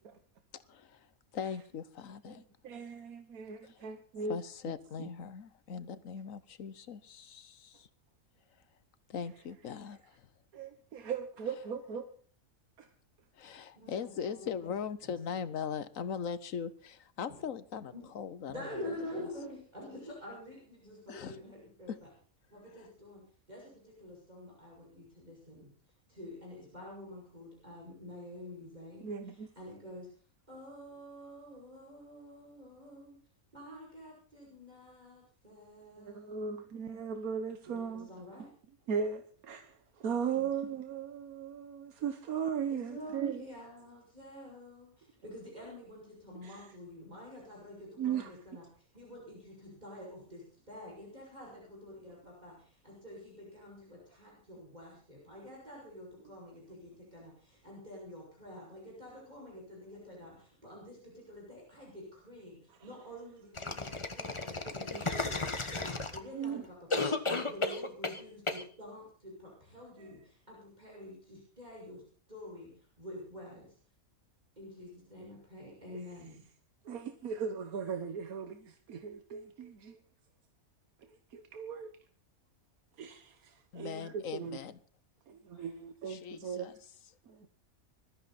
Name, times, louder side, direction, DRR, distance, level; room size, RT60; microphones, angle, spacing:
voice 1, 0.5-1.1 1.3-2.4 3.6-3.9 4.3-7.9 9.1-10.3 13.4-19.3 21.1-21.4 21.9-22.0 22.8-22.9 83.7-84.8 86.1-86.7, left 7 dB, 70° left, 14 dB, 1.3 m, -40 dB
voice 2, 2.3-4.4 5.0-5.1 10.5-12.1 12.8-12.9 29.0-29.5 36.0-38.1 38.9-43.4 46.4-46.7 48.0-48.4 56.2-56.3 62.7-62.8 64.6-65.2 66.3-66.6 70.0-70.1 76.8-80.0 81.3-81.9 83.0-84.6 85.3-86.7 87.3-87.5, right 6 dB, 85° right, 8 dB, 1.6 m, -38 dB
voice 3, 13.8-14.5 17.3-17.4 17.9-18.0 18.5-22.1 22.5-25.7 26.1-30.1 30.5-33.2 33.5-36.9 37.6-38.5 40.0-40.5 42.7-72.0 72.3-72.7 73.0-73.8 74.6-76.4, left 1 dB, 30° right, -4 dB, 6.0 m, -48 dB
sound 1, 63.6-66.4 66.9-68.2 68.5-68.6, left 3 dB, 20° left, 1.2 m, -34 dB
21.0 x 14.0 x 4.2 m, 0.44 s
omnidirectional pair, 1.5 m